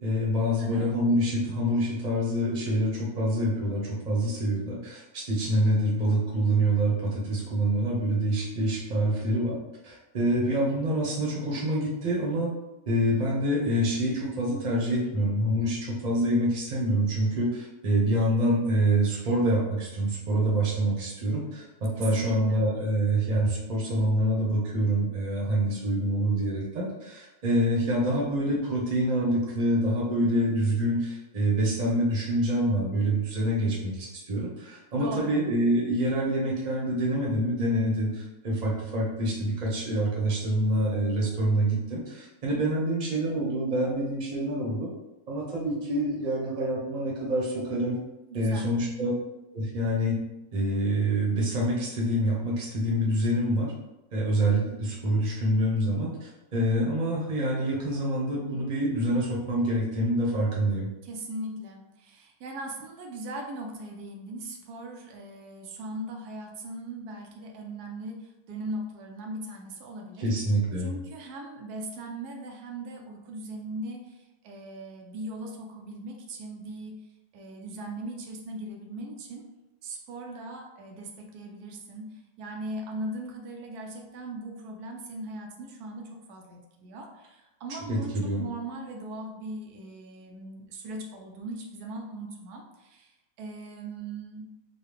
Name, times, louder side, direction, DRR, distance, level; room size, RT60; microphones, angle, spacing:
voice 1, 0.0-9.6 9.8-12.5 12.9-44.9 45.3-47.9 48.3-49.1 49.5-50.1 50.5-53.7 54.1-60.9 70.2-70.9 87.9-88.4, right 1 dB, 35° right, -4 dB, 0.9 m, -26 dB
voice 2, 22.0-22.6 34.9-35.4 48.3-48.7 61.0-70.3 70.8-77.0 77.3-79.4 79.8-94.5, right 1 dB, 85° right, 1 dB, 1.1 m, -39 dB
3.7 x 2.4 x 3.3 m, 0.99 s
omnidirectional pair, 1.6 m